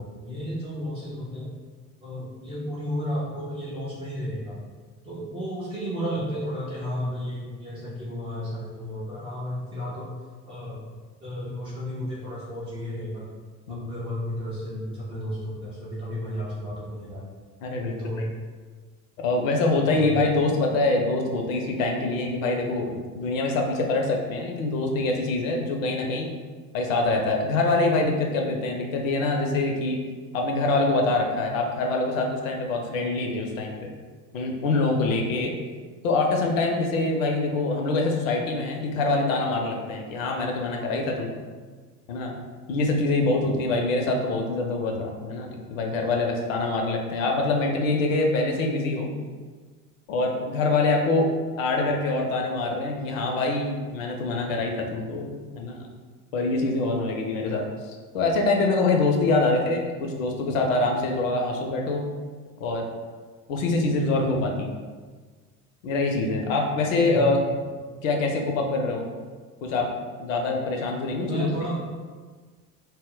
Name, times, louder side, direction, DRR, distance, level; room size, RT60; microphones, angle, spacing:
voice 1, 0.0-1.6 2.0-4.6 5.0-10.1 10.5-10.8 11.2-13.4 13.7-17.2 17.8-18.2 19.8-20.3 43.3-43.4 67.0-67.3 71.2-71.9, equal, 15° right, -9 dB, 0.3 m, -33 dB
voice 2, 17.6-18.0 19.2-26.3 26.7-30.0 30.3-33.9 34.3-35.5 36.0-41.4 42.1-42.3 42.7-49.1 50.1-51.3 51.6-55.8 56.3-62.1 62.6-62.8 63.5-64.7 65.8-67.4 68.0-69.1 69.6-69.9 70.2-71.5, left 2 dB, 55° left, 1 dB, 0.5 m, -25 dB
2.1 x 2.0 x 3.7 m, 1.5 s
figure-of-eight pair, 70°, 47 cm